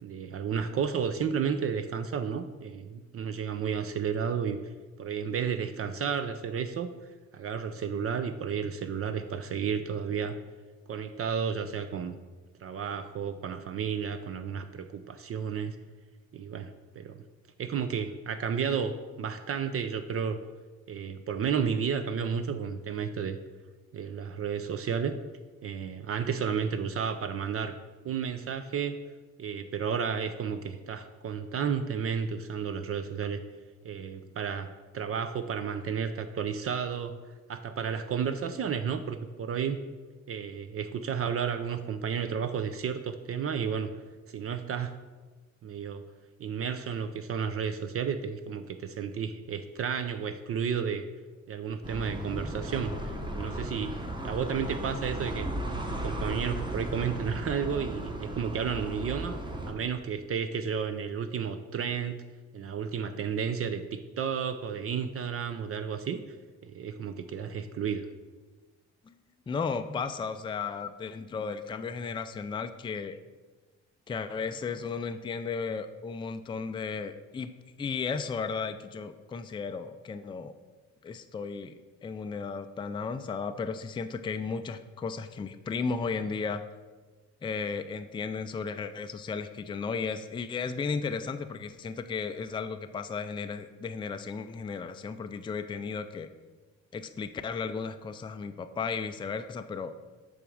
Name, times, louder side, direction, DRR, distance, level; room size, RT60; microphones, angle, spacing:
voice 1, 0.0-4.7 5.0-6.9 7.3-10.4 10.9-12.2 12.6-15.7 16.3-17.2 17.6-18.9 19.2-20.4 20.9-23.4 23.9-25.1 25.6-27.7 28.0-29.0 29.4-33.4 33.8-34.7 34.9-37.1 37.5-39.8 40.3-43.9 44.3-44.9 45.6-46.0 46.4-51.0 51.5-55.5 55.9-59.4 59.7-62.2 62.5-66.2 66.6-68.1, right 7 dB, 50° right, 9 dB, 0.5 m, -32 dB
sound 1, 51.8-59.7, right 1 dB, 15° right, 1.0 m, -36 dB
voice 2, 69.5-73.2 74.1-77.5 77.8-80.5 81.0-86.6 87.4-96.3 96.9-99.9, left 5 dB, 15° left, 9 dB, 0.4 m, -34 dB
6.8 x 3.6 x 6.2 m, 1.3 s
cardioid pair, 90°, 30 cm